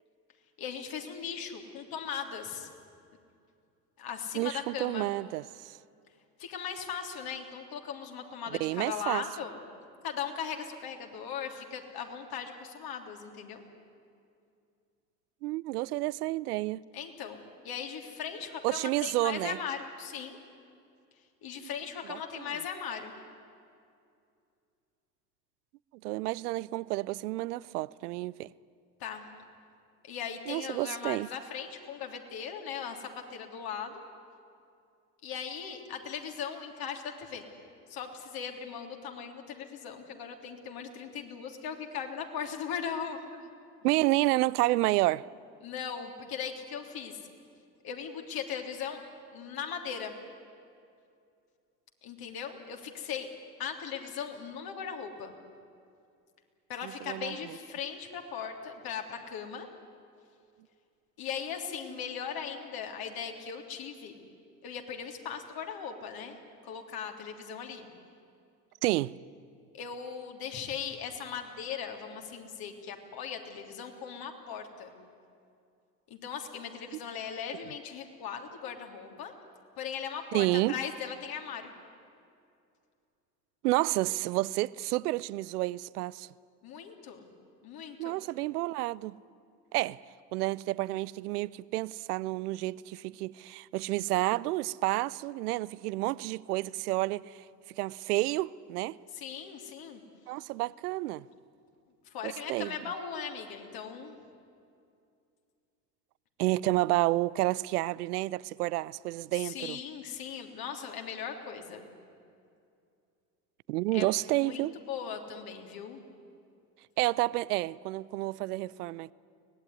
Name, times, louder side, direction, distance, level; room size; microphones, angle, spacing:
voice 1, 0.6-2.7 4.0-5.1 6.4-9.6 10.0-13.6 16.9-20.4 21.4-23.1 29.0-29.3 30.0-34.0 35.2-37.4 37.9-43.5 45.6-47.2 47.8-49.0 49.3-50.1 52.0-53.3 53.6-55.3 56.7-59.7 61.2-64.1 64.6-66.4 66.6-67.9 69.7-74.9 76.1-79.3 79.8-81.7 86.6-87.3 87.6-88.2 99.1-100.0 102.0-104.2 109.3-111.9 113.9-116.0, left 7 dB, 45° left, 3.3 m, -38 dB
voice 2, 4.3-5.8 8.6-9.2 15.4-16.8 18.6-19.6 22.1-22.4 26.0-28.5 30.5-31.3 43.8-45.2 56.8-57.3 68.8-69.1 80.3-80.8 83.6-86.3 88.0-89.2 89.7-90.0 90.3-97.4 97.8-99.0 100.3-101.2 102.2-102.7 106.4-109.8 113.7-114.8 117.0-119.1, right 19 dB, 65° right, 0.7 m, -30 dB
24.5 x 19.0 x 9.7 m
hypercardioid pair, 80°, 49 cm